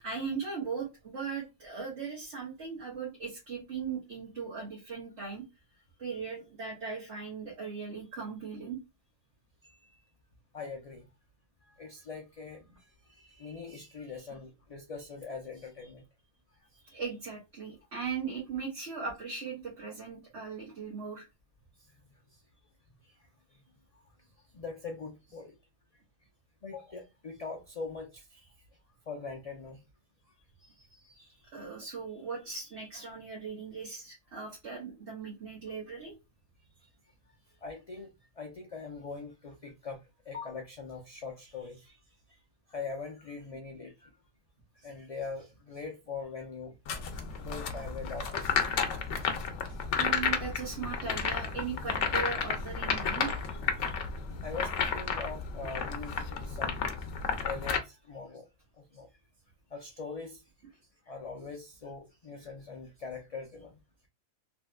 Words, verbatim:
I enjoy both, but uh, there is something about escaping into a different time period that I find uh, really compelling. I agree. It's like a mini history lesson discussed as entertainment. Exactly, and it makes you appreciate the present a little more. That's a good point. But uh, we talk so much for granted now. Uh, so, what's next on your reading list after the Midnight Library? I think I think I am going to pick up a collection of short stories. I haven't read many lately, and they are great for when you don't have a lot to say. Mm, that's a smart idea. Any particular author in mind? I was thinking of uh, revisiting some Ernest Monroe. Monroe. Her stories are always so nuisance and character driven.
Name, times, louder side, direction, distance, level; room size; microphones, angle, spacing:
voice 1, 0.0-5.4 6.0-8.8 16.8-21.2 30.6-36.1 50.0-53.4, right 5 dB, 60° right, 1.5 m, -39 dB
voice 2, 9.6-10.0 10.5-11.1 11.7-16.0 21.8-21.9 22.3-22.4 23.0-23.2 23.5-23.6 24.5-25.5 26.6-28.5 29.1-29.8 37.6-38.1 38.4-42.0 42.3-42.4 42.7-44.1 44.8-46.7 47.1-48.4 48.8-49.3 49.7-49.8 53.5-54.0 54.4-57.1 57.4-58.5 58.8-59.1 59.7-60.4 61.1-63.8, left 4 dB, 50° left, 0.4 m, -42 dB
sound 1, 46.9-57.8, left 6 dB, 70° left, 0.9 m, -32 dB
3.3 x 2.7 x 2.2 m
omnidirectional pair, 1.3 m